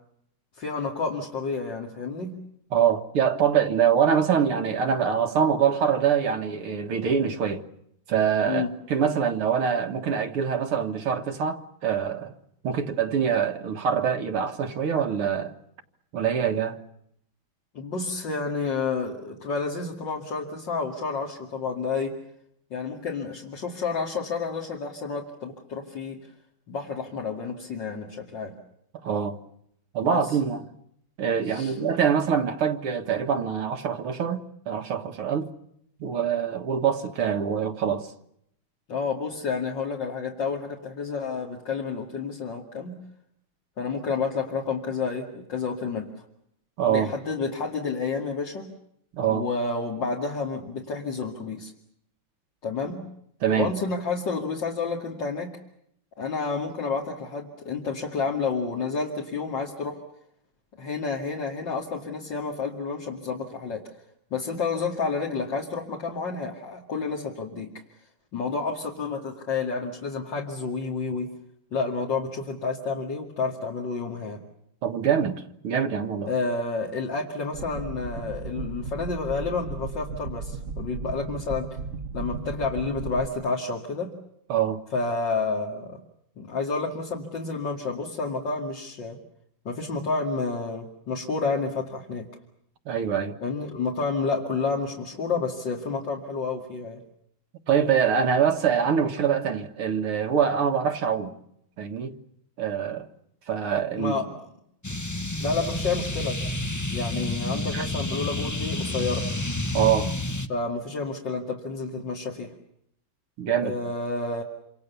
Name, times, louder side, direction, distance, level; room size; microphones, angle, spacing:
voice 1, 0.6-2.4 8.5-8.7 17.7-22.1 22.7-26.2 26.7-28.6 30.0-30.4 31.4-31.8 38.9-43.0 43.8-46.1 46.9-48.7 49.3-51.7 52.6-53.1 53.5-55.6 56.2-60.0 60.8-63.9 64.3-67.7 68.3-71.3 71.7-74.4 76.3-81.8 82.1-84.2 84.9-86.0 86.4-89.2 89.6-92.3 93.4-97.0 103.9-104.3 105.4-106.4 106.9-109.2 110.5-112.5 113.6-114.4, left 4 dB, 55° left, 3.1 m, -30 dB
voice 2, 2.7-7.7 8.1-12.3 12.6-15.5 16.1-16.8 29.0-29.4 29.9-30.6 31.2-35.5 36.0-38.1 46.8-47.1 49.1-49.4 53.4-53.7 74.8-76.3 84.5-84.8 92.9-93.4 97.7-101.3 101.8-102.1 102.6-103.1 103.5-104.2 107.7-107.8 109.7-110.1 113.4-113.7, right 7 dB, 90° right, 2.5 m, -24 dB
sound 1, 77.5-83.3, right 4 dB, 40° right, 1.2 m, -35 dB
sound 2, 104.8-110.5, left 1 dB, 20° left, 0.5 m, -29 dB
28.0 x 26.5 x 7.0 m
omnidirectional pair, 2.3 m